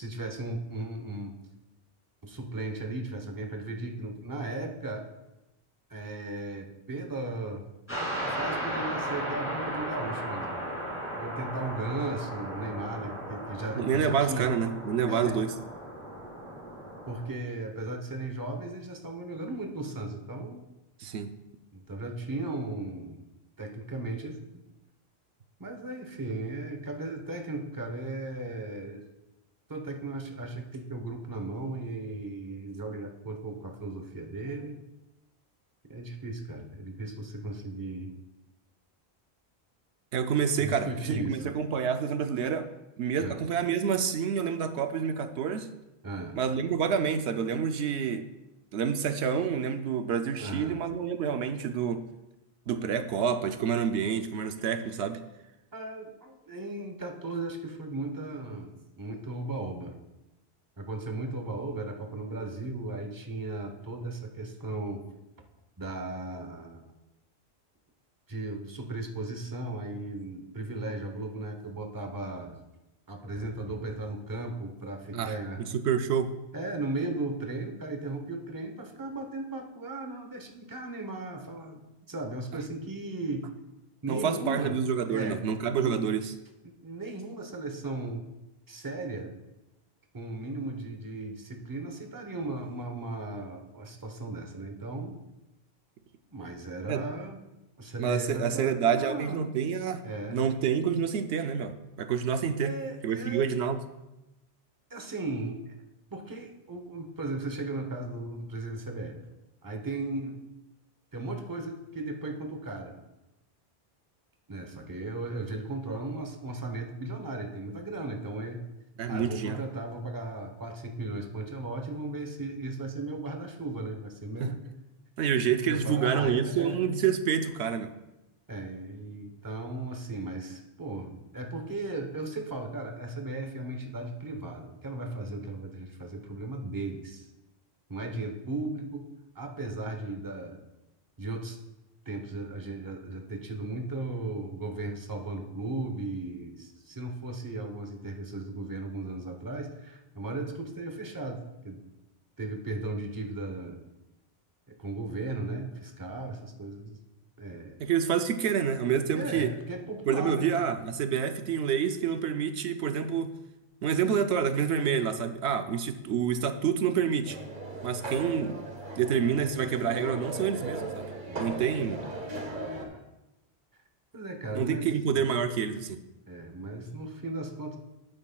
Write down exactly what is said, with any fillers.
se tivesse um, um, um, um suplente ali, tivesse alguém para dividir, que no, na época, é, pela... Vou tentar o Ganso, o Neymar, que já... Nem levaram os caras, né? Nem levaram os dois. Porque, apesar de serem jovens, eles já estavam jogando muito no Santos, então... Sim. Então já tinham, tecnicamente... Mas, enfim, é, cabeça técnico, cara, é... Todo técnico acha, acha que tem que ter o grupo na mão e joga de acordo com a filosofia dele. É difícil, cara. É difícil você conseguir... Eu comecei, cara, eu comecei a acompanhar a seleção brasileira, mesmo, acompanhar mesmo assim, eu lembro da Copa de dois mil e quatorze, ah. mas eu lembro vagamente, sabe? Eu lembro de... Eu lembro do sete a um, eu lembro do Brasil-Chile, ah. mas não lembro realmente do, do pré-Copa, de como era o ambiente, como eram os técnicos, sabe? Ah, em quatorze acho que foi muita, muito oba-oba. Aconteceu muito oba-oba, era a Copa no Brasil, aí tinha toda essa questão da... de superexposição, aí privilégio, a Globo, né, que eu botava apresentador para entrar no campo, para ficar... Ah, né? Um super show. É, no meio do treino, o cara interrompia o treino para ficar batendo papo, ah, não, deixa ficar, Neymar, fala, sabe, umas coisas assim que... Não faz parte da vida dos jogadores, é, não, não cabe aos jogadores. Nenhuma seleção séria, com um mínimo de, de disciplina, aceitaria uma, uma, uma, uma situação dessa, né, então... Mas era... É. Mas a seriedade é algo que a gente não tem, a... é. não tem e continua sem ter, né, meu? Vai continuar sem ter, é, porque vai seguir é, o Edinaldo. Assim, porque, por exemplo, você chega no caso do presidente da C B F, aí tem, tem um monte de coisa que depois contra o cara. Né? Só que hoje ele controla um, um orçamento bilionário, ele tem muita grana, então ele... É ah, muito dinheiro. Vou contratar, vou pagar quatro, cinco milhões para o Ancelotti e vamos ver se isso vai ser meu guarda-chuva, né? Vai ser meu... E o jeito que eles divulgaram isso é um desrespeito pro cara, meu. É, então, assim, mas, pô, é porque eu sempre falo, cara, a C B F é uma entidade privada. O que ela vai fazer, o que ela vai ter que fazer, é o problema deles. Não é dinheiro público, apesar de, da, de outros tempos a gente já, já ter tido muito governo salvando o clube. Se não fosse algumas intervenções do governo alguns anos atrás, a maioria dos clubes teria fechado. Teve perdão de dívida com o governo, né? Fiscal, essas coisas. É, é que eles fazem o que querem, né? Ao mesmo tempo é, que, é popular, por exemplo, eu vi ah, a C B F tem leis que não permite, por exemplo, um exemplo aleatório da camisa vermelha lá, sabe? Ah, o, o estatuto não permite, mas quem determina se vai quebrar a regra ou não são eles mesmos, sabe? Não tem... Pois é, cara, não tem mas... poder maior que eles, assim. É, mas no fim das contas,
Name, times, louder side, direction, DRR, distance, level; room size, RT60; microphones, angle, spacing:
voice 1, 0.0-1.4 2.2-5.0 5.9-7.6 8.0-10.6 11.2-14.5 15.1-15.4 17.1-20.6 21.7-23.2 23.6-24.6 25.6-29.0 29.7-34.8 35.9-38.1 40.6-41.5 43.2-43.4 46.0-46.4 50.4-50.8 55.7-60.0 60.8-65.1 65.8-66.8 68.3-72.6 73.1-75.6 76.5-81.8 82.1-83.4 84.0-84.8 85.1-85.4 85.8-85.9 86.6-88.2 88.7-89.3 90.1-95.1 96.3-97.4 97.8-99.4 100.0-100.4 102.6-103.4 104.9-105.6 106.1-109.2 109.6-110.4 111.1-113.0 114.5-118.6 119.1-124.6 125.7-126.8 128.5-137.3 137.9-139.0 139.3-140.6 141.2-141.6 142.1-151.8 152.4-153.8 154.8-157.0 157.4-157.8 159.1-160.5 171.3-171.6 172.6-173.0 174.1-174.9 176.3-177.8, right 2 dB, 20° right, 3 dB, 0.9 m, -36 dB
sound 1, 7.9-17.2, right 1 dB, 10° left, 2.1 m, -36 dB
voice 2, 13.8-15.5 21.0-21.4 40.1-42.7 43.0-45.7 46.3-48.3 48.7-52.1 52.7-55.2 75.1-76.4 84.1-86.3 96.9-97.0 98.0-100.0 100.3-102.7 103.0-103.8 119.0-119.6 124.4-124.5 125.2-127.9 157.8-159.5 160.1-163.4 163.8-167.4 167.8-168.6 169.0-171.1 171.4-172.0 174.5-176.0, right 7 dB, 85° right, 8 dB, 0.9 m, -28 dB
Café Atmo loop, 167.3-172.9, right 2 dB, 50° right, 1.1 m, -38 dB
11.5 x 8.9 x 2.3 m, 0.97 s
omnidirectional pair, 1.1 m